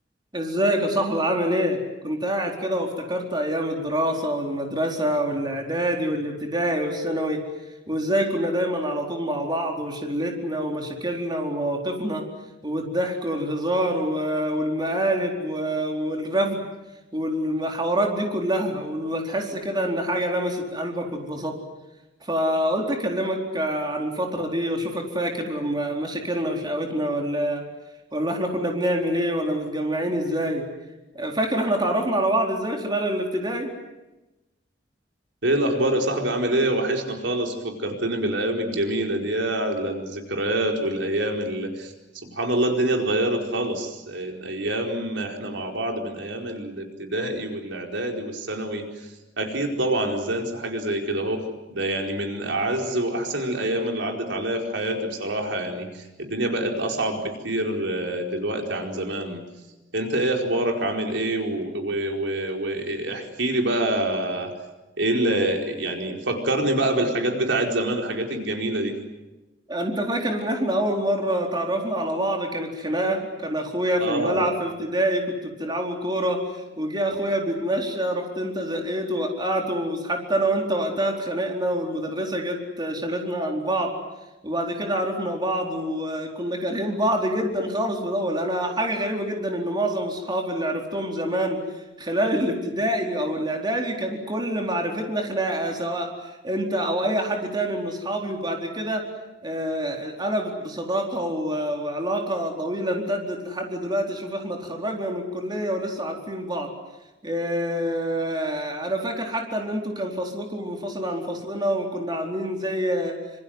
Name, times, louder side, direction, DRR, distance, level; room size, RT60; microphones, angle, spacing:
voice 1, 0.3-7.4 7.9-12.2 12.6-16.6 17.1-21.5 22.2-27.6 28.1-30.6 31.1-33.7 69.7-83.9 84.4-91.6 92.0-99.0 99.4-106.7 107.2-113.1, right 1 dB, 25° right, 2 dB, 4.3 m, -26 dB
voice 2, 35.4-49.1 49.4-59.4 59.9-64.5 65.0-69.1 74.0-74.5, right 1 dB, 85° right, 3 dB, 4.8 m, -26 dB
27.0 x 27.0 x 8.0 m, 1.0 s
head